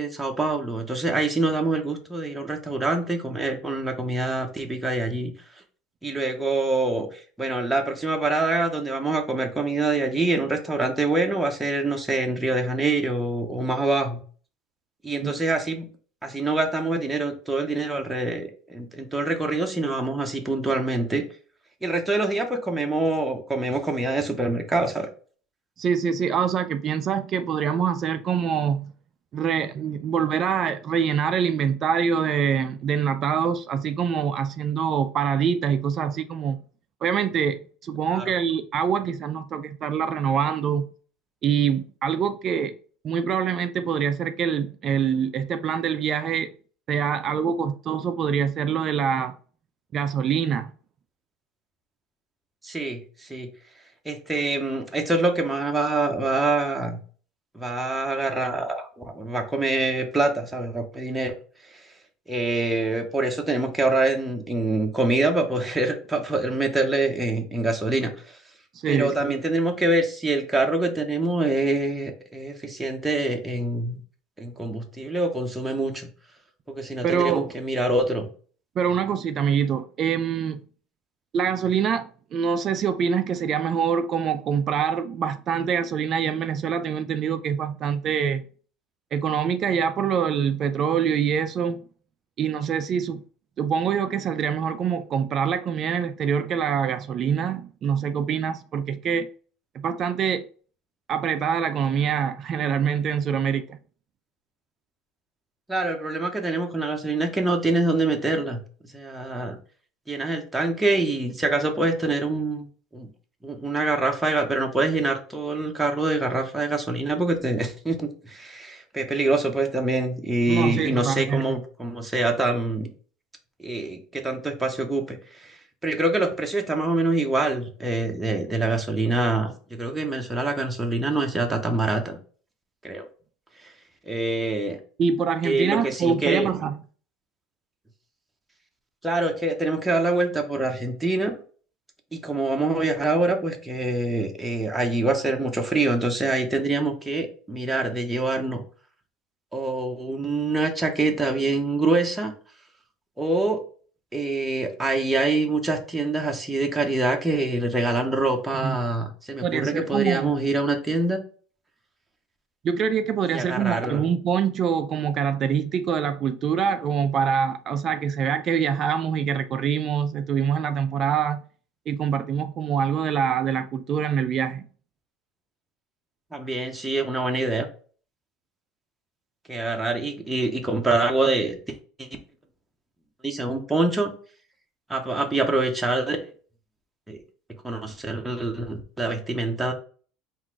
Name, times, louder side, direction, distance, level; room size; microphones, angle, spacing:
voice 1, 0.0-5.3 6.0-14.2 15.0-15.9 16.2-21.2 21.8-25.1 38.1-38.2 52.6-53.5 54.1-57.0 57.5-61.3 62.3-68.4 68.9-74.0 74.4-76.1 76.7-78.3 105.7-108.6 108.9-109.6 110.1-112.7 112.9-113.1 113.4-122.9 123.6-125.5 125.8-132.2 132.8-133.1 134.1-134.8 135.4-136.5 139.0-141.3 142.1-148.6 149.5-152.3 153.2-153.6 154.1-161.2 163.3-164.1 176.3-177.7 179.5-181.6 182.0-182.1 183.2-184.1 184.9-186.3 187.1-187.2 187.6-189.7, right 2 dB, 5° right, 0.7 m, -25 dB
voice 2, 25.8-28.9 29.3-36.6 37.0-40.9 41.4-42.7 43.0-46.5 46.9-49.3 49.9-50.7 68.8-69.3 77.0-77.5 78.8-80.6 81.3-88.4 89.1-91.8 92.4-93.2 93.6-99.3 99.7-100.4 101.1-103.8 120.5-121.6 135.0-136.8 158.5-158.8 159.4-160.4 162.6-171.4 171.9-174.7, right 7 dB, 35° right, 0.3 m, -25 dB
3.9 x 2.5 x 4.5 m
cardioid pair, 145°, 0 cm